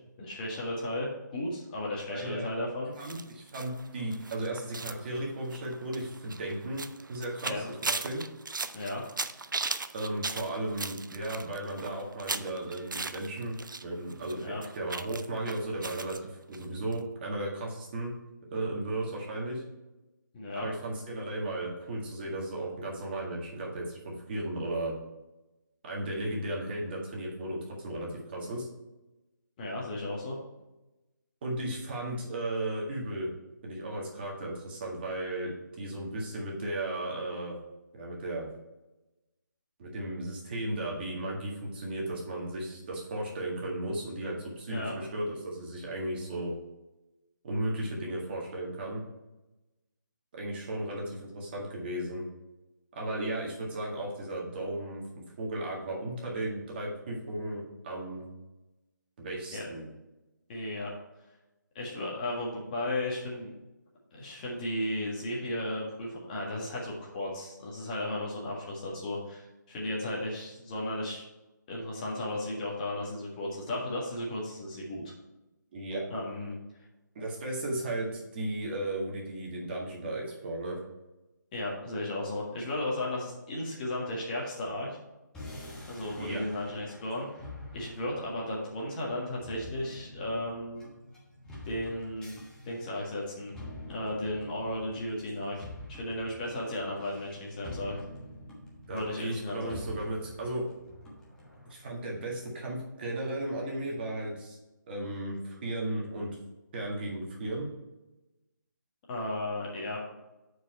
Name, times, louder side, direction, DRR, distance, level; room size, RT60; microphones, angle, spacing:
voice 1, 0.2-2.9 7.4-7.7 8.7-9.0 14.4-14.6 20.3-20.7 29.6-30.4 44.7-44.9 59.5-59.7 60.5-60.9 61.7-63.5 64.2-71.2 71.7-75.0 76.1-76.6 81.5-85.0 85.9-87.3 87.7-90.8 91.6-92.3 92.6-93.5 93.9-98.0 98.9-99.8 109.1-110.0, left 1 dB, 25° left, -3 dB, 1.7 m, -35 dB
voice 2, 2.1-2.5 3.0-6.8 7.1-8.2 9.9-18.1 18.5-19.6 20.6-24.9 25.8-28.7 31.4-33.3 33.6-37.5 37.9-38.5 39.8-46.5 47.4-49.0 50.3-52.2 52.9-58.2 59.2-59.9 75.7-76.0 77.2-80.8 86.2-86.4 98.9-100.6 101.7-104.6 104.9-106.4 106.7-107.7, right 1 dB, 30° right, -2 dB, 1.8 m, -35 dB
sound 1, 3.0-13.8 14.1-16.2 16.5-16.6 16.9-17.0, right 3 dB, 80° right, 0.6 m, -38 dB
sound 2, 85.3-101.7, left 1 dB, 5° left, 1.2 m, -47 dB
8.0 x 4.8 x 4.3 m, 1.0 s
figure-of-eight pair, 150°, 11 cm